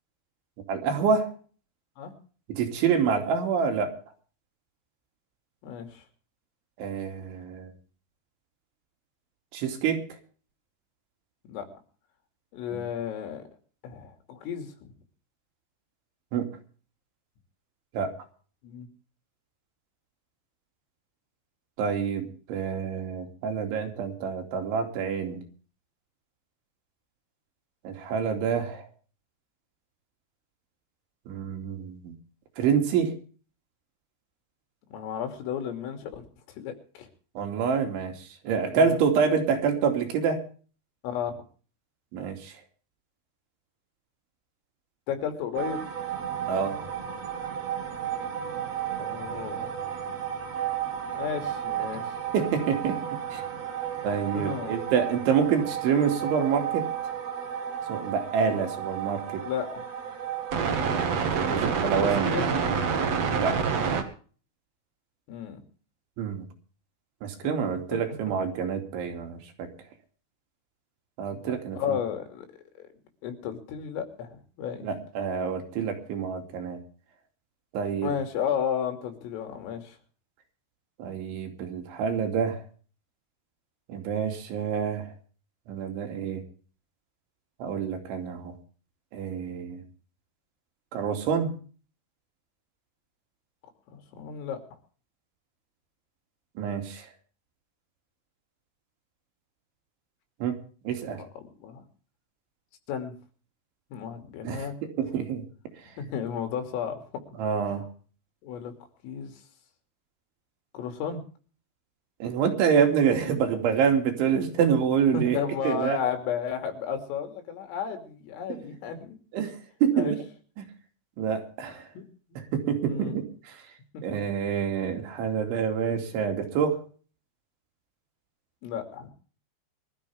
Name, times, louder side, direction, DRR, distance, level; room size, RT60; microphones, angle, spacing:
voice 1, 0.7-1.3 2.5-3.9 6.8-7.7 9.5-10.0 12.7-12.9 16.3-16.5 17.9-18.1 21.8-25.4 27.8-28.9 31.3-32.1 32.6-33.1 37.4-38.1 38.4-40.4 42.1-42.5 46.5-46.8 52.3-53.4 54.0-56.9 57.9-59.4 61.3-62.3 63.4-63.6 66.2-66.5 67.2-69.7 71.2-72.0 74.8-76.8 77.7-78.1 81.0-82.6 83.9-85.1 85.7-86.4 87.6-88.5 89.1-89.8 90.9-91.5 96.6-97.1 100.4-100.6 100.8-101.2 104.4-104.7 105.0-105.4 107.4-107.8 112.2-115.4 115.6-116.0 118.5-118.6 119.3-119.5 119.8-120.2 120.6-120.7 121.2-121.9 122.4-123.3 124.0-126.8, right 7 dB, 70° right, 3 dB, 4.9 m, -27 dB
voice 2, 5.6-6.0 11.5-11.7 12.5-13.4 13.8-14.9 18.6-18.9 34.9-36.3 36.5-37.1 38.7-39.0 41.0-41.4 45.1-45.8 49.0-49.7 51.2-52.2 54.3-54.8 59.4-59.8 62.0-62.6 65.3-65.6 67.4-67.7 71.3-72.5 72.8-72.9 73.2-74.9 78.0-80.0 93.9-94.6 101.2-101.8 102.9-103.2 103.9-104.8 106.0-107.0 107.6-107.8 108.4-108.7 109.0-109.3 110.7-111.2 115.1-119.2 119.9-120.1 122.0-122.1 122.3-122.4 122.8-123.2 128.6-129.1, left 7 dB, 85° left, 5 dB, 5.4 m, -33 dB
sound 1, 45.5-64.0, right 7 dB, 50° right, 2.0 m, -31 dB
23.0 x 13.5 x 3.5 m, 0.41 s
omnidirectional pair, 5.7 m